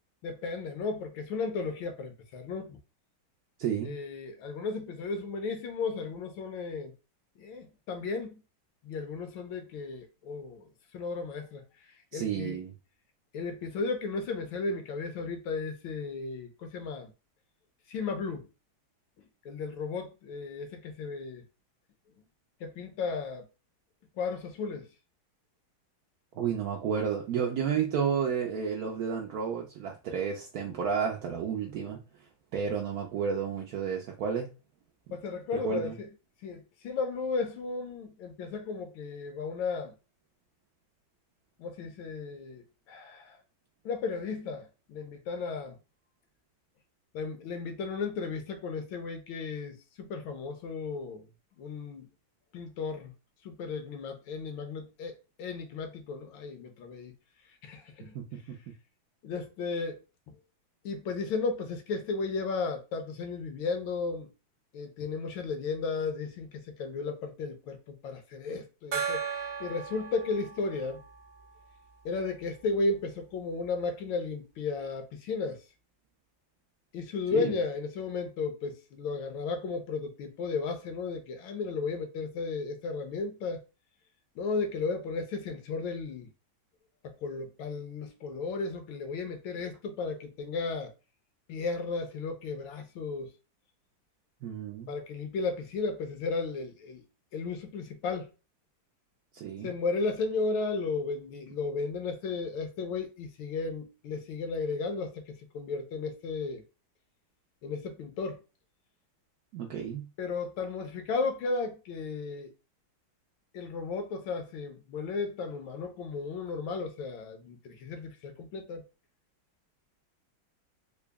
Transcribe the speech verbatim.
Depende, ¿no? Porque es una antología para empezar, ¿no? Sí, Eh, algunos episodios son buenísimos, algunos son eh, eh, también, y algunos son de que, oh, es una obra maestra. El que, sí. el episodio que no se me sale de mi cabeza ahorita es, eh, ¿cómo se llama? Cima Blue, el del robot, eh, ese que se ve, que pinta cuadros azules. Uy, no me acuerdo. Yo, yo me he visto de, eh, Love, Death and Robots, las tres temporadas hasta la última, pero no me acuerdo mucho de esas. ¿Cuál es? Pues te recuerdo, ¿verdad? Recuérdame. Sí, sí, Cima Blue es un, empieza como que va una, ¿cómo se dice? Una periodista, le invitan a, le, le invitan a una entrevista con este güey que es súper famoso, un pintor súper enigma- enigma- eh, enigmático, ¿no? Ay, me trabé ahí. Este, y pues dice, no, pues es que este güey lleva tantos años viviendo, eh, tiene muchas leyendas, dicen que se cambió la parte del cuerpo para hacer esto y eso. Y resulta que la historia era de que este güey empezó como una máquina limpia piscinas. Y su Sí, dueña en ese momento, pues lo agarraba como prototipo de base, ¿no? De que, ah, mira, le voy a meter este- esta herramienta, ¿no? De que le voy a poner este sensor del, para los colores, o que le voy a meter esto para que tenga piernas y luego que brazos, mm, para que limpie la piscina, pues ese era el, el- el- el uso principal. Se sí. muere la señora, lo, vendi- lo venden a este, a este güey y siguen, le siguen agregando hasta que se convierte en este, en este pintor. Ok. Pero tan modificado queda que el robot, o sea, se vuelve tan humano como uno normal, o sea, inteligencia artificial completa.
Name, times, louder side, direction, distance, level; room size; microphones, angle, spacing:
voice 1, 0.2-2.8 3.8-6.9 7.4-8.4 8.8-10.6 10.9-11.6 12.1-12.6 13.3-17.1 17.9-18.5 19.4-21.4 22.6-23.5 24.2-24.9 35.1-36.1 36.4-39.9 41.6-43.4 43.8-45.8 47.1-51.3 51.6-52.1 52.5-53.1 53.4-57.1 57.6-58.1 59.2-60.0 60.8-64.3 64.7-69.2 69.6-71.0 72.0-75.6 76.9-83.6 84.4-86.3 87.2-90.9 91.5-93.3 94.9-97.0 97.3-98.3 99.6-106.6 107.6-108.4 110.2-112.5 113.5-118.8, left 4 dB, 80° left, 1.5 m, -34 dB
voice 2, 3.6-3.9 12.1-12.7 26.4-32.0 32.5-34.5 35.5-35.9 58.1-58.6 77.3-77.5 94.4-94.9 99.3-99.7 109.5-110.1, right 7 dB, 80° right, 0.8 m, -31 dB
Gong, 68.9-72.2, right 6 dB, 60° right, 1.2 m, -37 dB
3.9 x 2.0 x 3.4 m
omnidirectional pair, 2.2 m